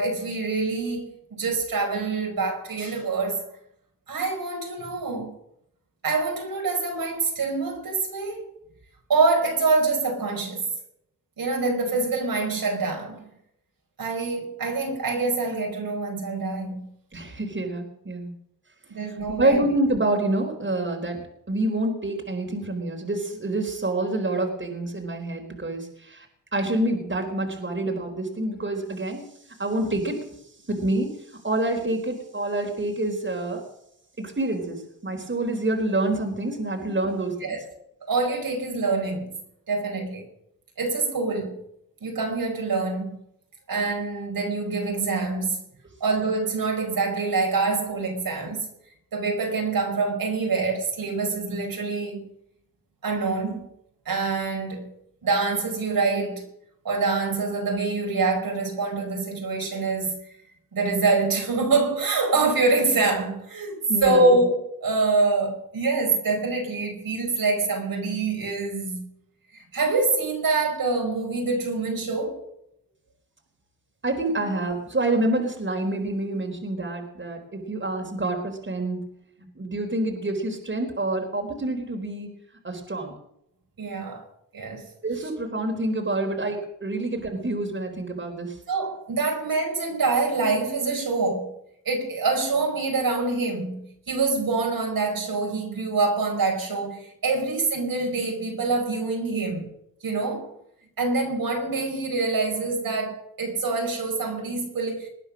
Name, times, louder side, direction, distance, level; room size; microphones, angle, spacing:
voice 1, 0.0-3.5 4.1-5.3 6.0-8.5 9.1-10.7 11.4-13.3 14.0-16.9 18.9-19.6 37.4-37.7 38.1-39.3 39.7-40.2 40.8-41.6 42.0-43.2 43.7-45.6 46.0-48.7 49.1-52.3 53.0-53.7 54.0-54.9 55.2-56.5 56.8-60.2 60.7-69.1 69.5-72.5 83.8-84.2 84.5-84.9 88.7-91.5 91.8-99.7 100.0-100.5 101.0-105.1, right 3 dB, 70° right, 5.0 m, -25 dB
voice 2, 17.1-18.3 19.4-26.3 26.5-29.3 29.6-30.2 30.7-31.2 31.4-33.6 34.2-37.6 63.9-64.3 74.0-79.0 79.5-82.3 82.6-83.1 85.0-88.6, right 2 dB, 30° right, 4.3 m, -27 dB
20.5 x 9.9 x 6.4 m
cardioid pair, 50°, 37 cm